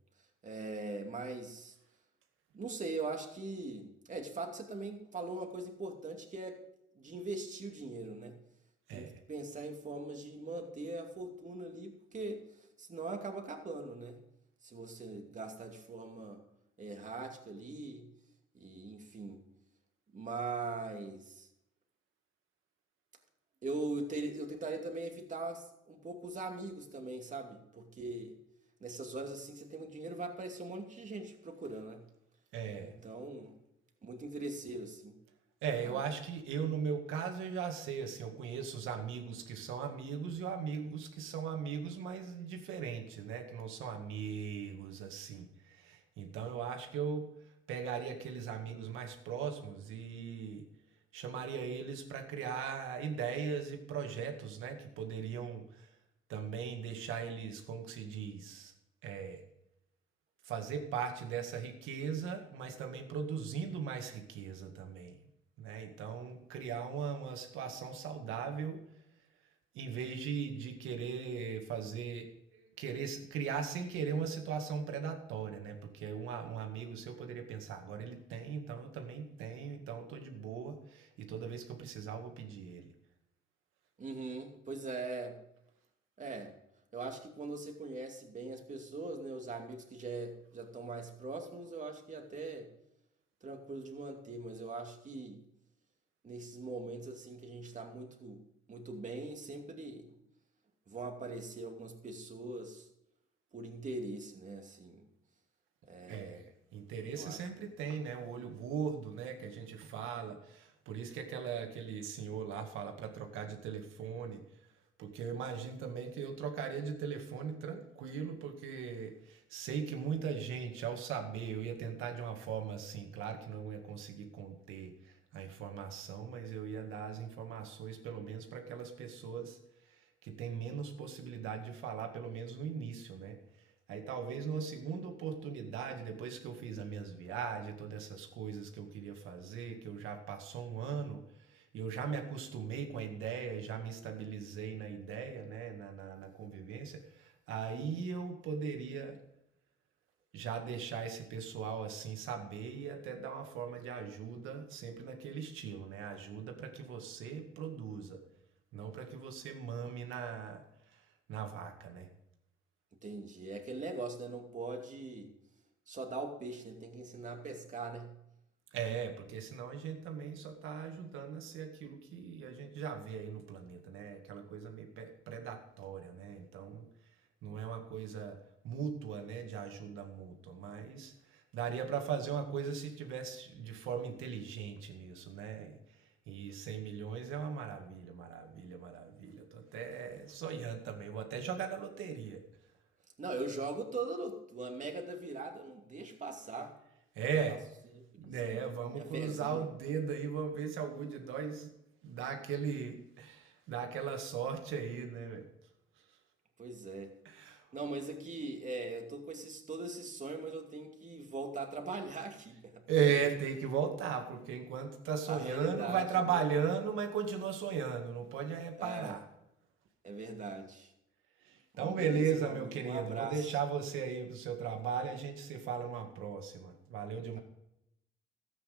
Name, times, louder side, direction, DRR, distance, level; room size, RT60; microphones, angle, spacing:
voice 1, 0.4-1.7 2.5-6.6 7.0-8.4 8.9-12.5 12.8-14.2 14.6-16.4 16.8-18.1 18.5-19.4 20.1-21.5 23.6-28.4 28.8-32.0 32.8-33.5 34.0-35.2 35.8-36.0 84.0-85.4 86.2-86.5 86.9-92.7 93.4-95.4 96.2-100.0 100.9-102.9 103.5-105.1 105.9-106.4 107.1-107.4 163.0-165.3 165.9-168.1 193.2-196.8 197.5-197.6 197.9-198.6 198.9-199.6 206.6-207.2 207.7-212.8 213.2-213.3 215.3-216.0 216.3-216.4 218.8-219.2 220.0-220.9 221.7-223.5, right 3 dB, 40° right, 3 dB, 2.6 m, -41 dB
voice 2, 32.5-32.9 35.6-47.3 47.7-50.6 51.1-55.9 56.3-58.7 59.0-59.4 60.4-65.2 65.6-68.8 69.7-82.9 106.1-106.5 106.7-114.4 115.0-129.6 129.9-133.4 133.9-149.2 150.3-158.2 158.7-160.6 161.3-162.1 168.7-176.9 177.4-178.4 178.6-185.8 186.3-192.4 197.2-197.6 198.2-201.8 202.0-205.5 207.3-207.7 212.9-219.2 221.4-227.4, right 7 dB, 85° right, 4 dB, 2.1 m, -38 dB
13.0 x 8.9 x 5.2 m, 0.81 s
cardioid pair, 85°, 20 cm